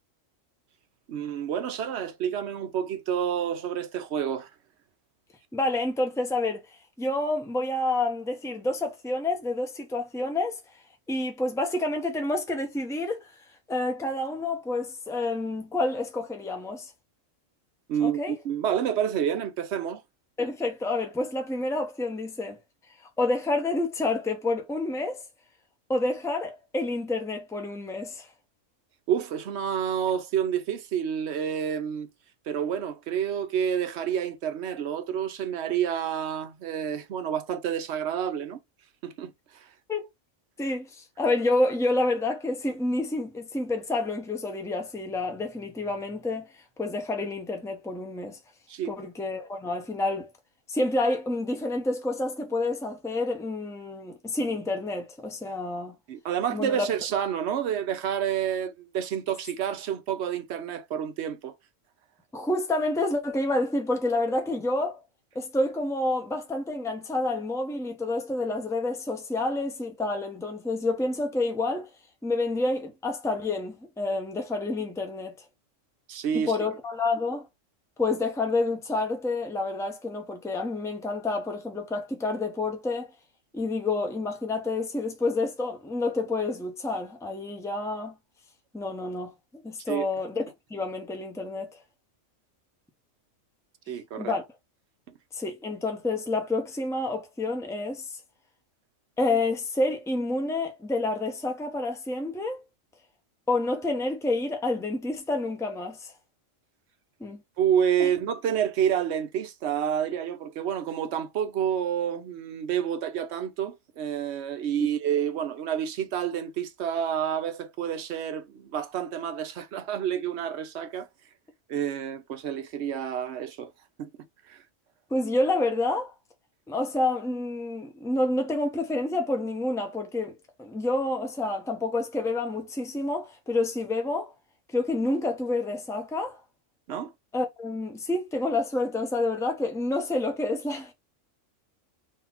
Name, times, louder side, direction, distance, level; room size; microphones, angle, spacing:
voice 1, 1.1-4.5 17.9-20.0 29.1-32.1 32.5-38.6 39.0-39.7 48.7-49.0 56.1-61.5 76.1-76.6 89.9-90.1 93.9-94.3 107.6-121.1 121.7-123.7 124.0-124.1 124.5-124.6 136.9-137.1, right 9 dB, 65° right, 0.9 m, -29 dB
voice 2, 5.5-6.6 7.0-10.6 11.1-13.3 13.7-16.9 18.0-18.3 20.4-22.6 23.2-25.2 25.9-28.3 39.9-40.1 40.6-46.5 46.8-48.4 48.9-50.3 50.7-55.9 56.5-56.9 62.3-65.0 65.3-71.9 72.2-75.3 76.3-77.5 78.0-83.1 83.5-88.1 88.7-91.8 94.2-94.4 95.3-98.1 99.2-102.6 103.5-106.1 107.2-107.4 108.0-108.1 125.1-126.1 126.7-134.3 134.7-136.4 137.3-140.9, left 2 dB, 5° left, 0.6 m, -28 dB
3.9 x 2.8 x 4.2 m
omnidirectional pair, 1.4 m